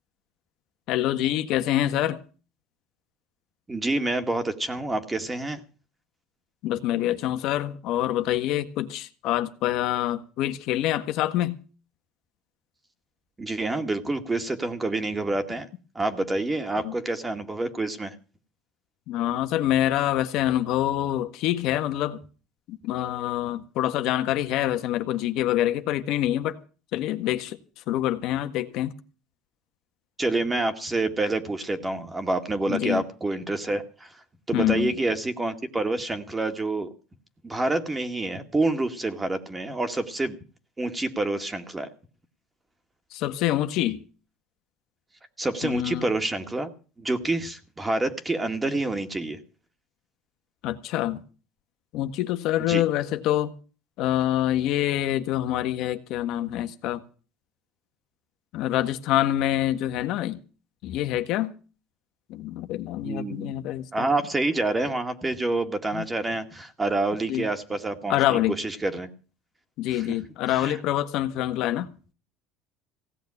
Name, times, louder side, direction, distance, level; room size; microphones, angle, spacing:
voice 1, 0.9-2.2 6.6-11.6 16.8-16.9 19.1-22.2 22.7-26.6 26.9-27.6 27.9-28.9 32.7-33.0 34.5-34.9 43.1-44.0 45.6-46.1 50.6-51.2 51.9-53.5 54.0-57.0 58.5-60.4 60.8-61.5 62.3-64.1 65.9-66.0 67.3-67.5 68.1-68.6 69.8-71.9, left 13 dB, 65° left, 1.6 m, -26 dB
voice 2, 3.7-5.6 13.4-15.7 16.0-18.1 30.2-34.1 34.5-36.9 37.4-40.4 40.8-41.9 45.4-46.7 47.0-49.4 52.7-52.8 63.0-63.5 63.9-69.1 69.9-70.2 70.5-70.8, right 2 dB, 15° right, 2.1 m, -27 dB
17.0 x 6.8 x 9.9 m
supercardioid pair, 120°, 0 cm